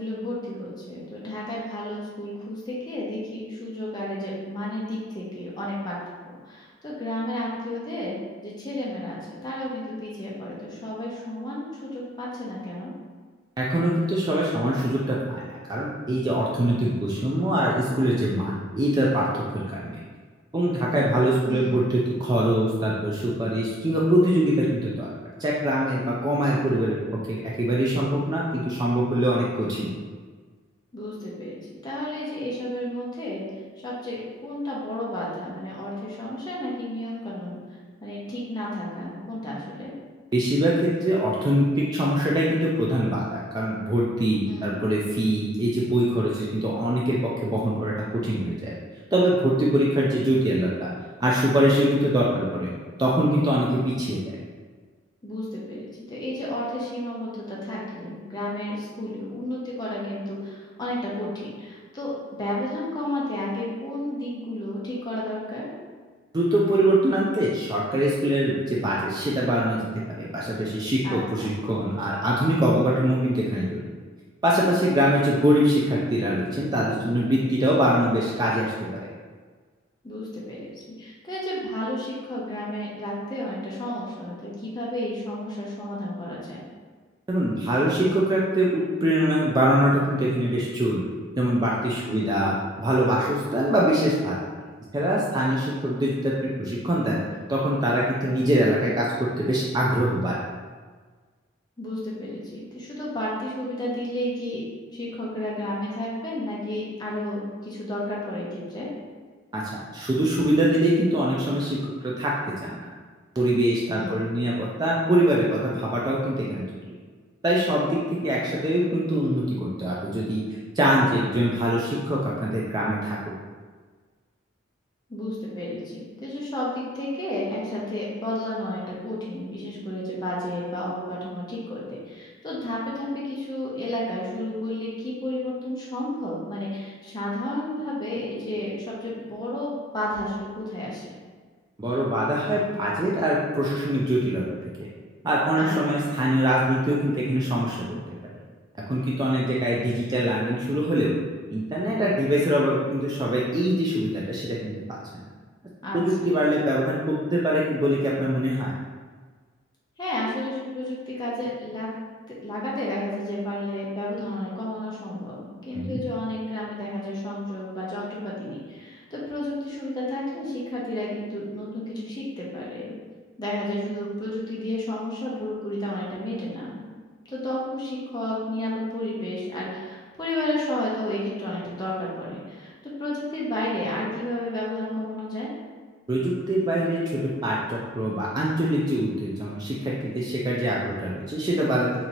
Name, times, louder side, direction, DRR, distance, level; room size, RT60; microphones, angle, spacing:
voice 1, 0.0-6.0 6.4-12.9 21.4-21.8 30.9-31.6 31.8-33.5 33.8-37.6 38.0-39.9 44.4-44.8 55.2-65.7 71.0-71.5 80.0-86.6 92.1-92.4 101.8-104.6 104.9-108.9 113.9-114.2 125.1-141.1 145.6-146.0 155.8-156.3 160.0-161.9 162.4-172.9 173.4-176.8 177.3-182.7 183.0-185.5, left 1 dB, 20° left, -5 dB, 0.7 m, -32 dB
voice 2, 13.6-20.0 20.5-25.1 25.4-27.0 27.3-29.9 40.3-48.7 49.1-50.9 51.2-52.7 53.0-54.2 66.3-69.8 70.1-73.8 74.4-78.9 87.3-94.3 94.9-96.3 96.6-97.2 97.5-100.3 109.5-112.3 112.6-112.8 113.4-116.9 117.4-120.4 120.8-123.3 141.8-144.4 145.2-148.0 148.2-148.3 148.9-151.1 151.5-154.7 155.9-158.7 165.7-166.0 186.1-191.9, right 1 dB, 20° right, -4 dB, 0.4 m, -23 dB
3.0 x 2.7 x 4.0 m, 1.4 s
head